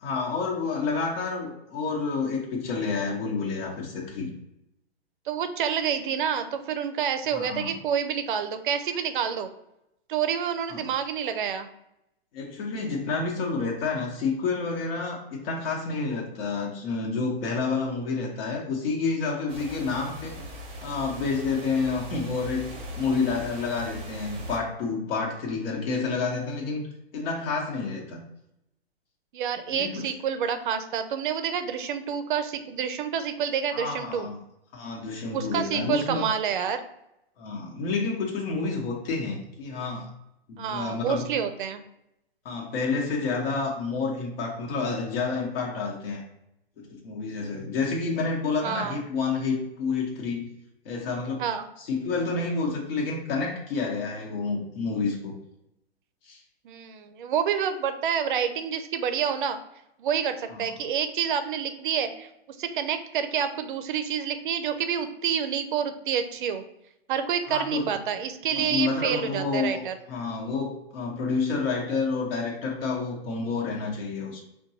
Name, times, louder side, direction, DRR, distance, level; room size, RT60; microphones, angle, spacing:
voice 1, 0.0-4.3 7.3-7.8 10.7-10.9 12.3-20.3 20.8-22.7 23.0-26.8 27.1-28.2 29.7-30.1 33.7-34.4 34.7-36.2 37.4-40.1 40.5-41.3 42.4-46.2 46.8-50.5 50.8-51.4 51.8-55.3 56.2-56.4 60.5-60.7 67.5-67.9 68.5-74.4, left 4 dB, 65° left, -2 dB, 1.1 m, -29 dB
voice 2, 5.3-9.5 10.1-11.7 29.3-34.3 35.3-36.8 40.6-41.8 48.6-49.0 51.4-51.7 56.6-59.6 60.0-66.6 67.1-69.9, right 8 dB, 50° right, 9 dB, 0.5 m, -28 dB
sound 1, 19.5-24.6, equal, 15° right, 0.7 m, -39 dB
5.1 x 2.2 x 2.8 m, 0.85 s
hypercardioid pair, 140°, 32 cm